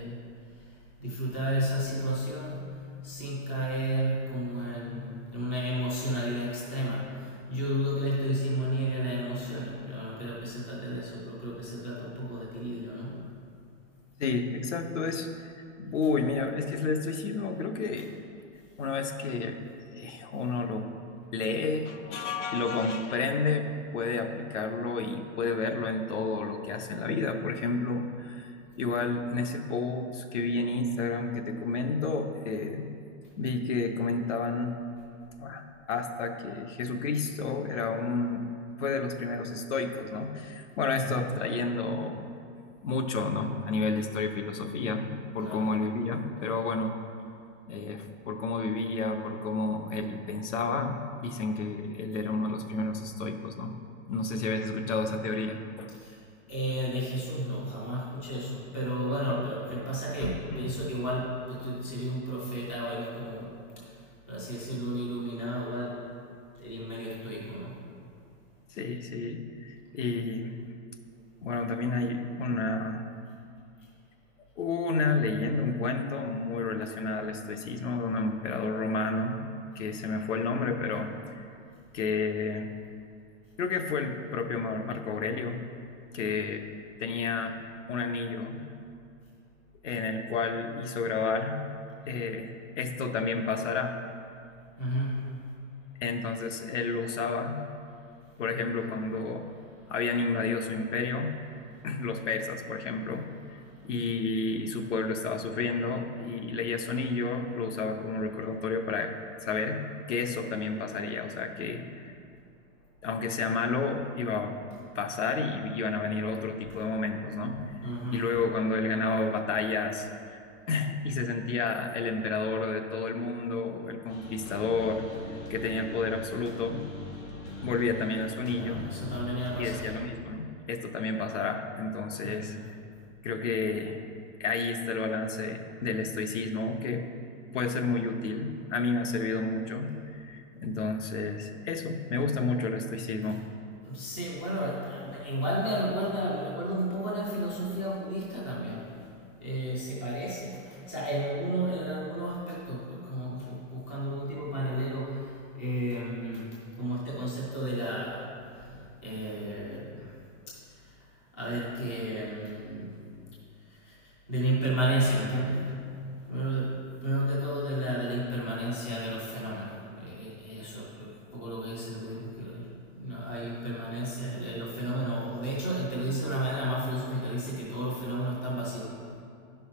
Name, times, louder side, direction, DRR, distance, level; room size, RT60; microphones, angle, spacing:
voice 1, 0.0-13.3 40.9-41.2 45.4-45.7 55.9-56.2 56.5-66.0 66.5-67.9 73.8-73.9 94.8-95.5 101.7-101.9 103.6-103.9 117.6-118.4 128.6-129.9 132.2-132.7 143.8-160.2 160.5-163.1 163.5-165.8 166.1-179.0, equal, 10° left, -7 dB, 0.3 m, -33 dB
voice 2, 14.2-15.5 15.8-18.1 18.8-20.9 21.3-32.9 33.4-34.8 35.4-38.5 38.8-42.3 42.8-46.9 47.7-53.8 54.1-55.9 59.3-59.4 60.5-60.6 68.7-70.6 71.4-73.1 74.6-79.4 79.8-81.5 81.9-82.7 83.6-85.6 86.1-86.6 87.0-87.6 87.9-88.6 89.8-91.6 92.1-94.0 96.0-97.6 98.4-99.5 99.9-101.4 101.8-109.1 109.4-109.8 110.1-112.1 113.0-114.6 114.9-117.6 118.1-120.4 120.7-125.1 125.5-126.8 127.6-128.8 129.6-132.6 133.2-134.0 134.4-137.1 137.5-143.4, left 4 dB, 70° left, 6 dB, 0.9 m, -31 dB
sound 1, 124.1-130.0, left 2 dB, 90° left, 1.9 m, -41 dB
9.9 x 5.6 x 4.2 m, 2.4 s
hypercardioid pair, 165°, 38 cm